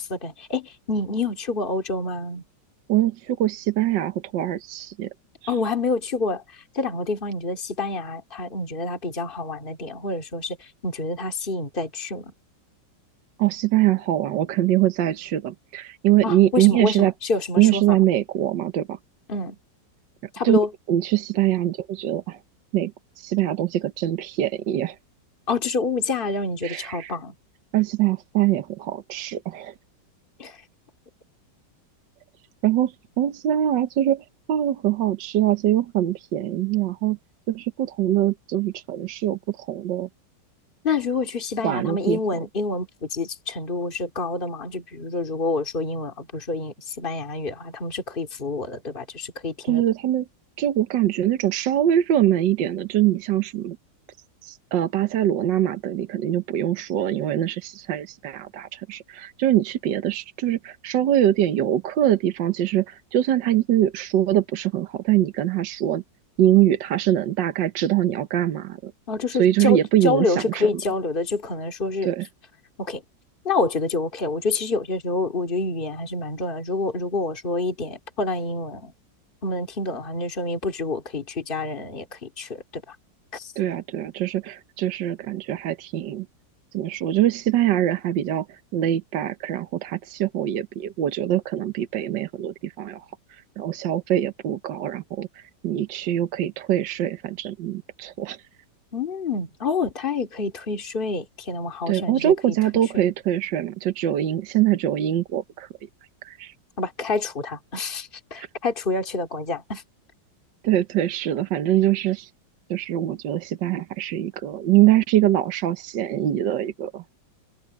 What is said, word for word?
斯感。哎，你你有去过欧洲吗？我有去过西班牙和土耳其。哦，我还没有去过这两个地方。你觉得西班牙它，你觉得它比较好玩的点，或者说是你觉得它吸引再去吗？哦，西班牙好玩，我肯定会再去的，因为啊，你为什么？为什么？你也是在是有什么你也说法吗？是在美国嘛，对吧？嗯，差不就多。你去西班牙，你就会觉得，哎，美西班牙东西可真便宜，哦，就是物价让你觉得超棒。而且西班牙饭也很好吃。然后，然后西班牙就是饭又很好吃，而且又很便宜，然后就是不同的就是城市有不同的那如果去西班牙，玩他们英的地方。文英文普及程度是高的吗？就比如说，如果我说英文而不是说英西班牙语的话，他们是可以服我的，对吧？就是可以听得懂。对对对，他们就我感觉那种稍微热门一点的，就你像什么呃巴塞罗那、马德里肯定就不用说了，因为那是西算是西班牙大城市。就是你去别的是就是稍微有点游客的地方，其实就算他英语说的不是很好，但你跟他说英语，他是能大概知道你要干嘛的，然后就是所以就是交也不影交流是可以响什么。交流的，就可能说是 对，OK。那我觉得就 OK 了。我觉得其实有些时候，我觉得语言还是蛮重要的。如果如果我说一点破烂英文，他们能听懂的话，那就说明不止我可以去，家人也可以去了，对吧？对啊，对啊，就是就是感觉还挺怎么说，就是西班牙人还比较 laid back，然后它气候也比我觉得可能比北美很多地方要好，然后消费也不高，然后你去又可以退税，反正嗯不错。嗯，哦，他也可以退税。天呐，我好对，想去可以欧洲国家退税。都可以退税嘛，就只有英现在只有英国不可以吧，应该是。好吧，开除他，开除要去的国家。对对是的，反正就是就是我觉得西班牙还是一个应该是一个老少咸宜的一个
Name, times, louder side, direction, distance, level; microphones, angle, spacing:
voice 1, 0.0-2.4 5.5-12.3 16.2-18.1 19.3-19.6 20.3-20.7 25.5-27.3 30.4-30.6 40.8-49.8 69.1-72.1 72.8-73.0 73.4-78.9 79.4-83.0 83.3-83.5 98.9-102.6 106.8-109.8, left 3 dB, 30° left, 2.5 m, -27 dB
voice 2, 2.9-5.1 5.4-5.5 13.4-17.1 17.6-19.0 20.4-22.4 22.7-25.0 26.6-27.2 27.7-29.7 32.6-37.2 37.5-40.1 41.6-42.2 49.6-50.3 50.6-53.8 54.4-66.0 66.4-68.9 69.4-70.7 72.0-72.3 83.6-86.3 86.7-93.0 93.3-98.4 101.9-105.7 106.2-106.5 108.4-108.5 110.6-112.3 112.7-117.0, right 12 dB, 75° right, 1.6 m, -23 dB
omnidirectional pair, 2.0 m